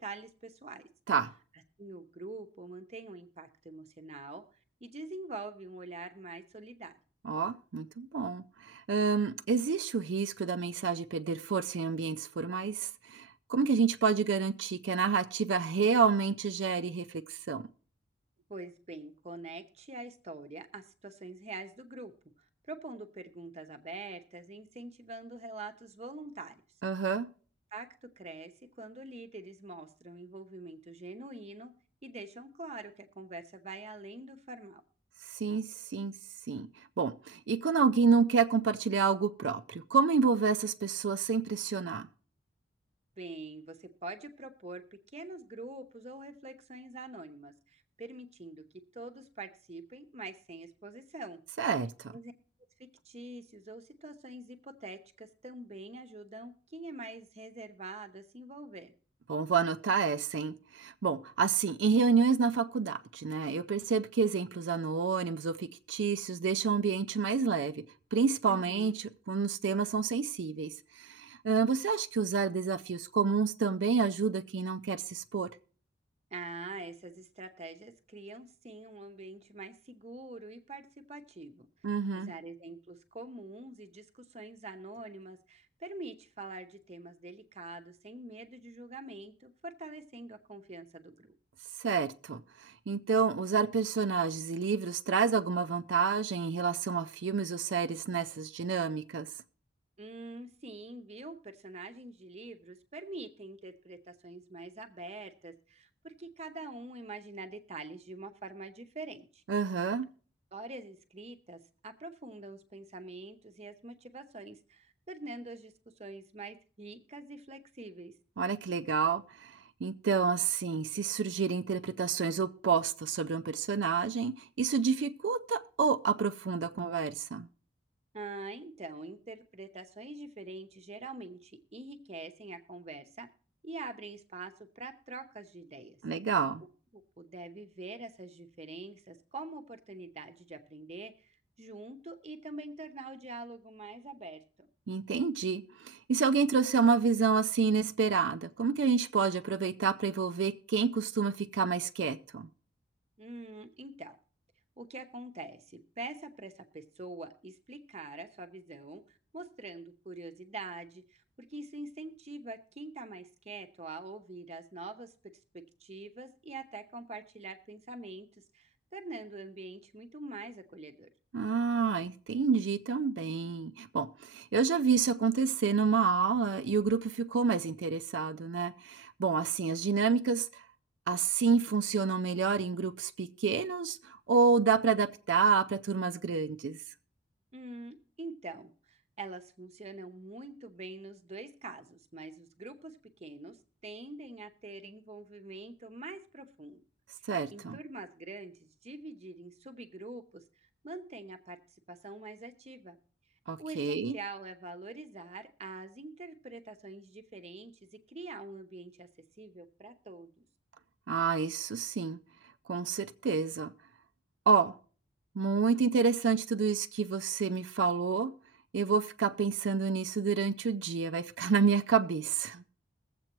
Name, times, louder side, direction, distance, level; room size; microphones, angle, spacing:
voice 1, 0.0-0.9 1.8-4.5 4.8-7.0 18.5-26.6 27.7-31.7 32.0-34.8 43.2-44.8 45.1-48.6 48.9-51.4 52.1-52.3 53.0-58.9 68.4-68.9 76.3-81.7 82.1-91.3 100.0-109.4 110.5-118.1 128.1-133.3 133.6-136.0 136.9-144.7 153.2-154.2 154.8-165.1 165.5-171.1 187.5-196.8 197.2-203.0 203.6-209.1 209.4-210.4, right 2 dB, 35° right, 0.8 m, -45 dB
voice 2, 7.2-17.6 26.8-27.3 35.3-36.1 36.5-36.7 37.0-42.1 51.6-52.1 59.3-67.8 68.1-75.6 81.8-82.3 91.8-99.3 109.5-110.1 118.4-127.5 136.0-136.6 144.9-152.5 171.3-180.6 181.1-186.8 197.3-197.8 203.5-204.2 211.1-212.2 212.7-213.7 214.5-214.7 215.4-218.3 218.7-222.6, right 5 dB, 85° right, 0.4 m, -29 dB
21.5 x 7.6 x 3.0 m
head